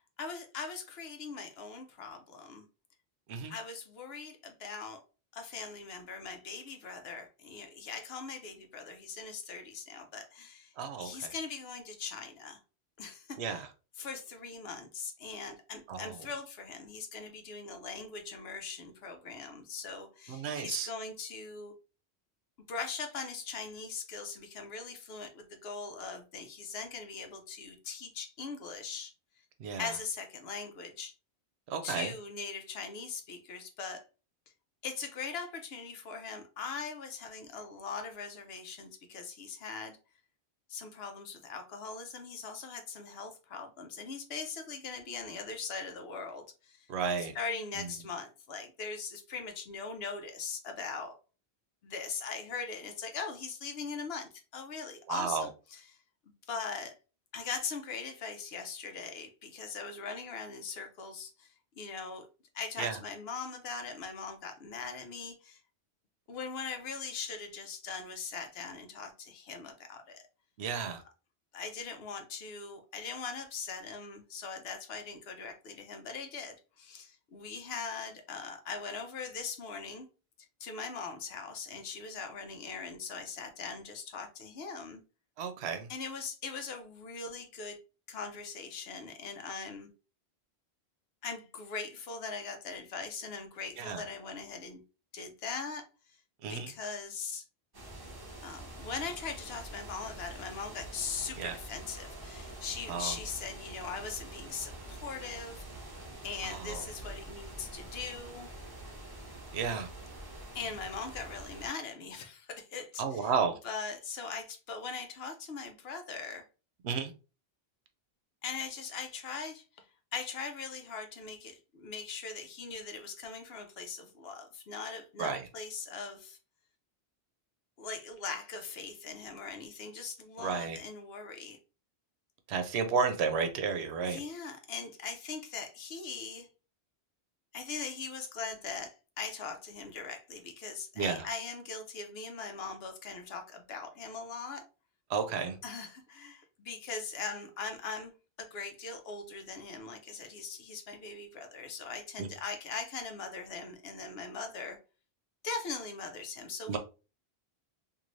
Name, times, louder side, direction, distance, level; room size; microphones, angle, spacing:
voice 1, 0.2-2.6 3.5-5.0 5.3-12.6 13.0-13.6 14.0-21.7 22.7-29.1 29.8-31.1 31.8-34.0 34.8-40.0 40.7-46.9 47.2-51.1 51.8-56.0 56.5-56.9 57.3-62.3 62.5-65.6 66.3-70.2 71.5-80.1 80.6-85.0 85.9-87.8 88.1-89.9 91.2-94.8 95.1-96.2 96.5-97.4 98.4-105.8 106.2-108.5 110.5-113.3 113.6-116.5 118.4-126.4 127.8-131.6 134.0-136.5 137.5-144.6 145.6-148.1 148.4-154.8 155.4-156.8, left 5 dB, 75° left, 0.9 m, -41 dB
voice 2, 10.8-11.3 13.4-13.7 15.9-16.1 20.3-20.9 29.6-29.9 31.7-32.1 46.9-47.3 55.1-55.5 62.8-63.0 70.6-71.0 85.4-85.9 93.8-94.0 96.4-96.7 101.4-101.6 102.9-103.2 106.4-106.8 109.5-109.9 113.0-113.6 116.8-117.1 125.2-125.4 130.4-130.8 132.5-134.2 141.0-141.2 145.1-145.6 152.2-152.3 156.7-156.8, right 6 dB, 80° right, 0.8 m, -32 dB
sound 1, 97.7-111.7, right 1 dB, 25° right, 0.6 m, -46 dB
3.1 x 2.6 x 2.5 m
omnidirectional pair, 1.1 m